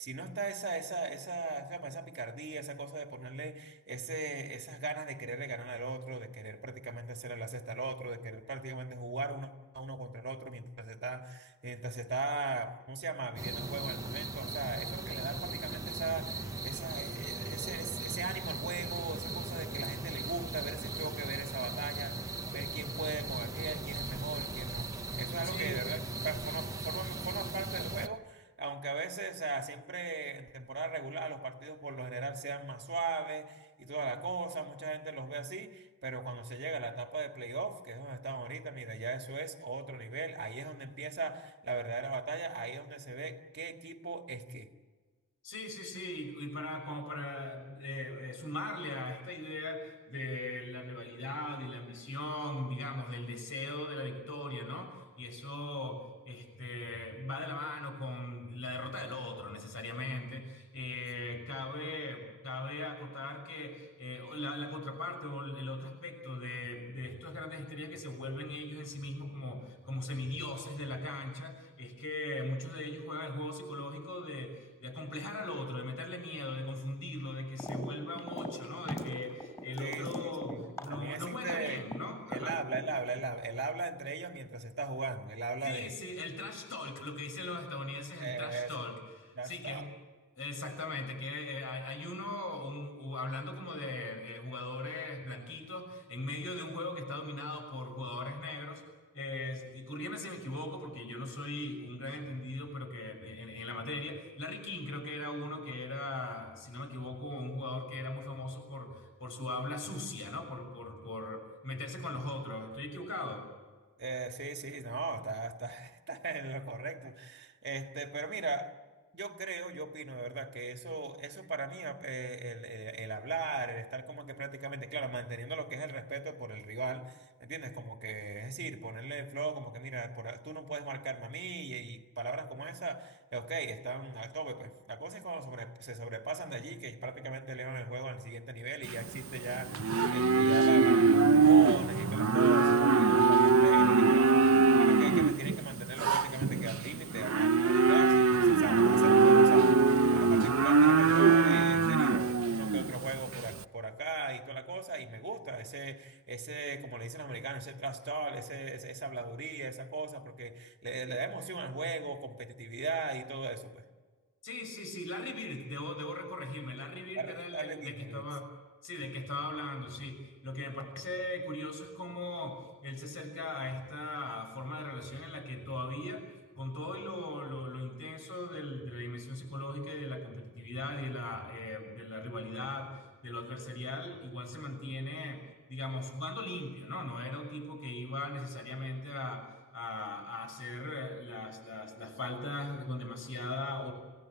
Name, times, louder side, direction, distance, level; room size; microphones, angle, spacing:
voice 1, 0.0-24.9 25.2-44.7 79.8-80.1 80.4-81.8 82.3-85.9 88.2-88.7 89.4-89.9 114.0-118.7 119.1-163.9 167.2-168.2, right 4 dB, 50° right, 1.7 m, -38 dB
sound 1, 13.4-28.1, right 3 dB, 15° right, 0.8 m, -39 dB
voice 2, 25.4-25.8 45.4-56.0 56.2-82.5 85.6-89.9 90.4-98.8 99.1-113.5 164.4-168.5 168.8-176.3 176.6-185.4 185.7-189.5 189.7-193.9, left 2 dB, 65° left, 6.6 m, -39 dB
sound 2, 77.6-77.9 78.1-82.0 82.3-83.2, left 1 dB, 15° left, 4.0 m, -39 dB
Livestock farm animals working animals, 138.8-153.6, right 4 dB, 80° right, 0.8 m, -23 dB
29.0 x 17.5 x 8.6 m
head